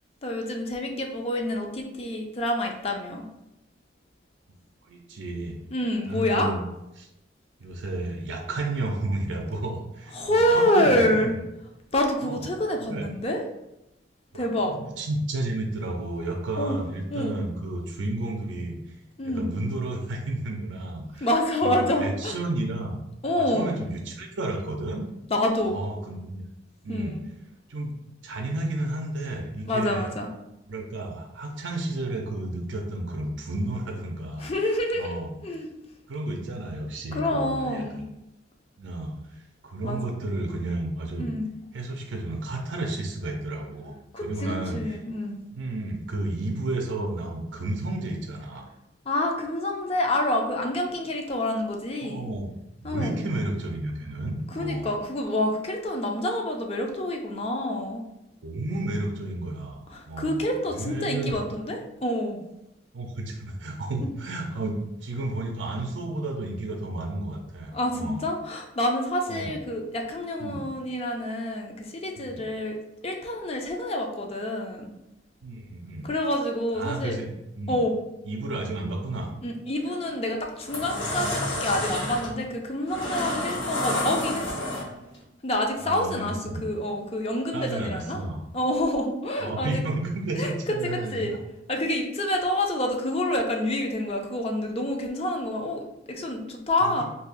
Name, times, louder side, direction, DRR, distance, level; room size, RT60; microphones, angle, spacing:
voice 1, 0.2-3.2 5.7-6.5 10.1-11.3 11.9-13.4 14.3-14.7 16.6-16.8 17.1-17.3 19.2-19.5 21.2-22.3 23.2-23.8 25.3-25.8 26.9-27.2 29.7-30.3 34.4-35.7 37.1-38.0 39.8-40.0 41.2-41.4 44.1-45.4 49.1-52.3 52.8-53.2 54.6-58.0 59.9-62.4 67.7-72.8 73.0-74.9 76.0-77.2 77.7-78.0 79.4-84.7 85.4-88.2 88.5-89.8 90.4-90.5 90.9-91.4 91.7-97.0, left 1 dB, 30° left, 2 dB, 0.5 m, -27 dB
voice 2, 4.8-5.6 6.1-6.6 7.0-7.1 7.6-11.4 12.2-12.5 12.8-13.1 14.3-18.9 19.2-21.3 21.6-23.0 23.4-25.0 25.6-26.5 26.8-27.2 27.7-28.0 28.2-30.1 30.7-34.5 34.9-35.3 36.1-38.0 38.8-41.3 41.7-45.0 45.5-48.7 52.0-52.5 52.8-55.0 58.4-61.4 62.9-68.2 69.3-69.6 70.4-70.7 72.2-72.5 75.4-76.1 76.7-77.8 78.3-79.3 85.8-86.6 87.5-88.4 89.4-91.4 96.8-97.0, right 2 dB, 75° right, 2 dB, 0.5 m, -32 dB
chair drag on tile, 79.8-80.0 80.5-85.2, left 1 dB, 65° left, 1.2 m, -30 dB
2.8 x 2.6 x 4.0 m, 0.89 s
head